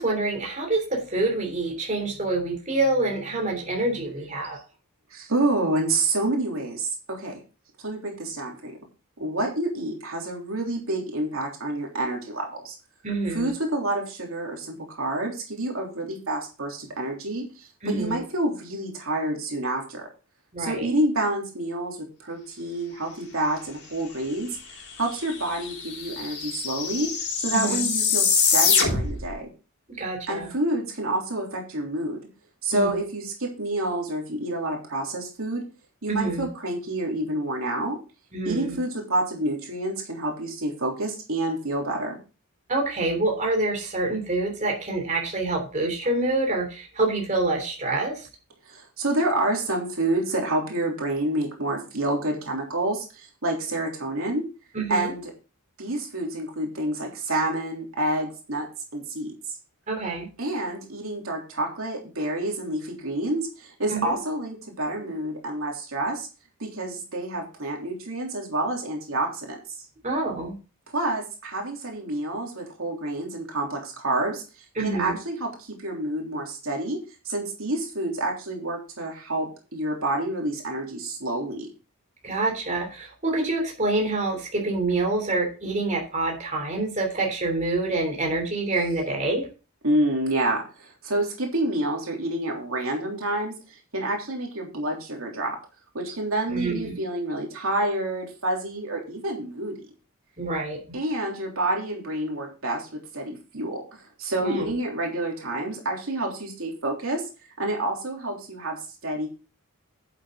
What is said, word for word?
Wondering, how does the food we eat change the way we feel and how much energy we have? Oh, in so many ways. Okay, so let me break this down for you. What you eat has a really big impact on your energy levels. Hmm. Foods with a lot of sugar or simple carbs give you a really fast burst of energy, but you Hmm. might feel really tired soon after. So, Right. eating balanced meals with protein, healthy fats, and whole grains helps your body give you energy slowly so that way Hmm. you feel steady during the day. And Gotcha. foods can also affect your mood. So Hmm. if you skip meals or if you eat a lot of processed food, you might feel Hmm. cranky or even worn out. Eating Hmm. foods with lots of nutrients can help you stay focused and feel better. Okay, well, are there certain foods that can actually help boost your mood or help you feel less stressed? So there are some foods that help your brain make more feel-good chemicals like serotonin, Hmm. and these foods include things like salmon, eggs, nuts, and seeds. Okay. And eating dark chocolate, berries, and leafy greens is Hmm. also linked to better mood and less stress because they have plant nutrients as well as antioxidants. Oh. Plus, having steady meals with whole grains and complex carbs can Hmm. actually help keep your mood more steady since these foods actually work to help your body release energy slowly. Gotcha. Well, could you explain how skipping meals or eating at odd times affects your mood and energy during the day? Mm, yeah. So skipping meals or eating at random times can actually make your blood sugar drop, which can then leave you Mm. feeling really tired, fuzzy, or even moody. Right. And your body and brain work best with steady fuel. So Mm. eating at regular times actually helps you stay focused and it also helps you have steady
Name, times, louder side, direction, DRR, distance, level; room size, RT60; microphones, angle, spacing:
voice 1, 0.0-4.6 13.0-13.5 17.8-18.2 20.5-20.9 27.5-27.8 30.0-30.5 32.7-32.9 36.1-36.5 38.3-38.8 42.7-48.3 54.7-55.1 59.9-60.3 63.9-64.2 70.0-70.5 74.8-75.2 82.2-89.5 96.5-96.9 100.4-100.8 104.4-104.7, right 2 dB, 35° right, 1 dB, 3.2 m, -26 dB
voice 2, 5.1-7.4 7.8-8.7 9.2-12.8 13.3-20.1 20.6-27.1 27.4-29.5 30.3-32.2 32.6-35.6 36.0-38.0 38.4-42.2 48.7-54.5 54.9-55.3 55.8-58.7 58.9-59.3 60.4-66.3 66.6-69.8 70.9-74.4 74.8-77.0 77.2-81.7 89.8-95.6 95.9-99.8 100.9-107.2 107.6-109.3, right 1 dB, 65° right, 0 dB, 3.3 m, -28 dB
sound 1, 24.8-24.9 25.1-29.3, left 6 dB, 80° left, 3.8 m, -24 dB
11.0 x 7.6 x 3.8 m, 0.33 s
head